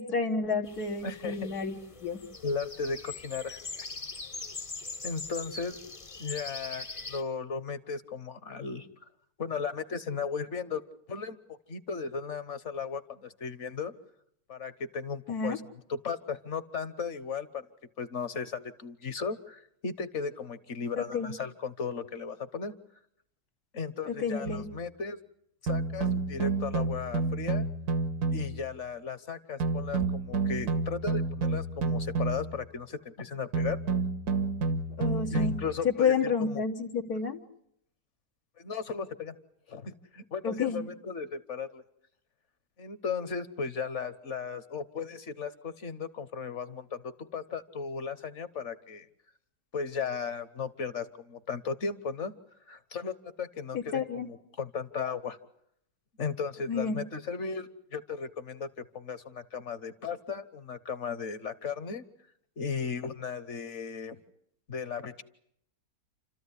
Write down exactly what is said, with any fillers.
Traen el arte de cocinar. El arte de cocinar. Entonces ya lo, lo metes como al... Bueno, la metes en agua hirviendo. Ponle un poquito de sal nada más al agua cuando esté hirviendo para que tenga un poco de sal tu pasta. No tanta igual para que pues no se sale tu guiso y te quede como equilibrada okay. la sal con todo lo que le vas a poner. Entonces okay, ya okay. los metes, sacas directo al agua fría y ya la, la sacas, ponlas como que, trata de ponerlas como separadas para que no se te empiecen a pegar. Oh, sí. Incluso ¿Se pueden preguntar como... si se pegan? Pues no, solo se pegan. Bueno, okay. es el momento de separarlas. Entonces, pues ya las, las, o puedes irlas cociendo conforme vas montando tu pasta, tu lasaña para que pues ya no pierdas como tanto tiempo, ¿no? Solo trata que no quede como con tanta agua. Entonces Bien. las metes a hervir. Yo te recomiendo que pongas una cama de pasta, una cama de la carne y una de, de la leche.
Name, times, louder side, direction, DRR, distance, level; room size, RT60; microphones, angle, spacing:
voice 1, 0.0-1.8 2.0-2.2 15.3-15.6 21.0-21.3 24.1-24.7 35.0-35.6 35.9-37.4 40.4-40.8 53.7-54.3 56.7-57.0, left 5 dB, 80° left, 2 dB, 1.8 m, -30 dB
sound 1, 0.7-7.2, left 3 dB, 25° left, 0.8 m, -42 dB
voice 2, 1.0-1.5 2.4-3.9 5.0-5.8 6.2-9.1 9.4-10.8 11.1-11.4 11.7-13.9 14.5-15.6 15.9-17.7 18.0-22.7 23.7-25.2 25.6-27.6 28.3-33.8 35.3-36.6 38.6-39.4 39.7-41.8 42.8-49.1 49.7-52.3 52.7-55.4 56.2-62.0 62.6-64.1 64.7-65.2, left 5 dB, 55° left, 13 dB, 1.4 m, -36 dB
sound 2, 24.4-24.7 25.7-28.7 29.6-32.6 33.5-35.7, right 3 dB, 85° right, 1.9 m, -30 dB
29.0 x 14.0 x 9.8 m, 0.73 s
omnidirectional pair, 1.6 m